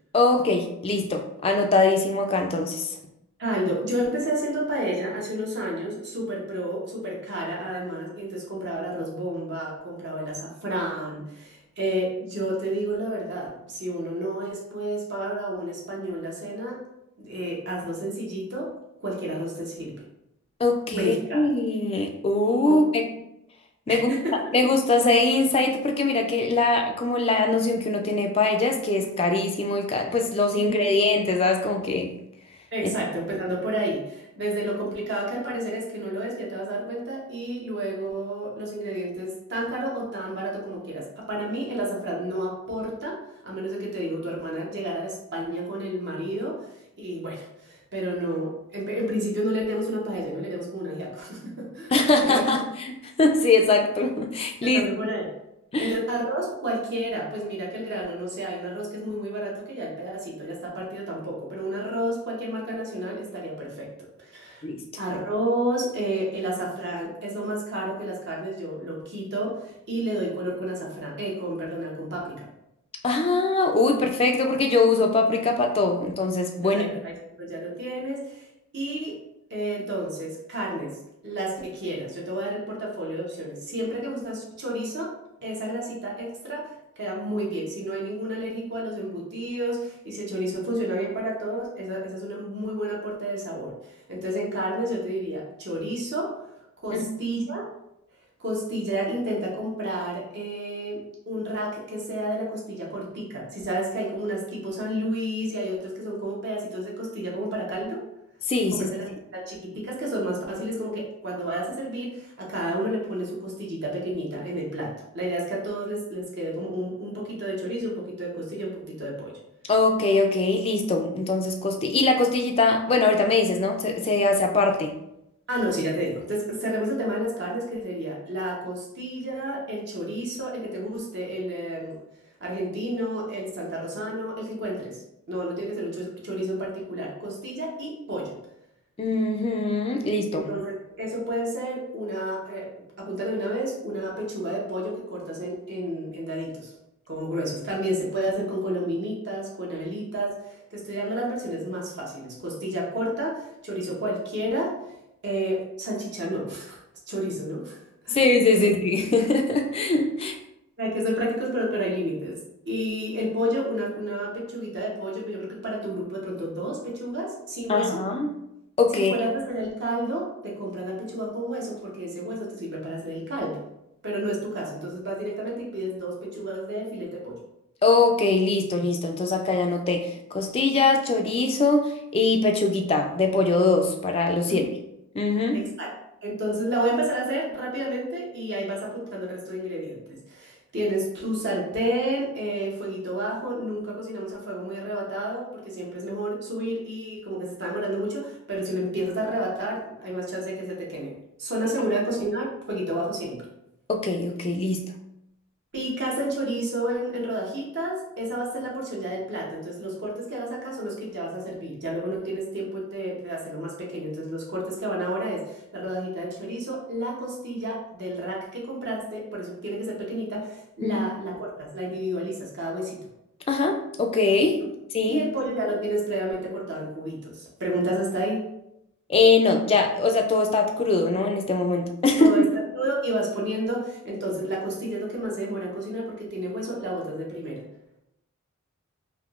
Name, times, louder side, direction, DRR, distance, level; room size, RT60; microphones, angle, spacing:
voice 1, 0.1-3.0 20.6-23.1 23.9-24.1 24.5-32.1 51.9-54.8 55.7-55.9 64.6-64.8 73.0-76.9 96.9-97.0 108.5-108.9 119.7-124.9 139.0-140.5 158.1-160.3 167.7-168.3 168.8-169.1 177.8-184.7 185.1-185.6 203.9-204.9 220.8-221.0 223.5-224.6 224.9-225.3 229.1-232.4, left 3 dB, 25° left, 3 dB, 0.3 m, -22 dB
voice 2, 3.4-16.8 17.2-18.7 19.0-19.9 20.9-21.4 22.7-22.8 23.9-24.5 30.5-30.7 32.7-51.9 52.2-52.4 54.6-55.3 55.8-63.9 64.2-64.6 65.0-72.4 76.6-77.1 77.4-78.4 78.7-79.1 79.5-81.0 81.2-85.1 85.4-93.7 94.1-96.3 96.8-97.6 98.4-101.0 101.3-108.0 108.7-119.3 125.5-132.0 132.4-135.0 135.3-138.3 140.3-142.7 143.0-146.7 147.1-154.9 155.2-156.8 157.1-157.8 158.0-158.7 160.8-162.4 162.7-168.0 168.9-173.6 174.0-177.3 184.5-184.6 185.5-185.9 186.2-201.1 201.4-203.5 205.7-223.0 224.6-224.7 225.1-228.4 232.2-237.6, right 1 dB, 50° right, -2 dB, 0.8 m, -30 dB
3.5 x 2.6 x 2.4 m, 0.82 s
head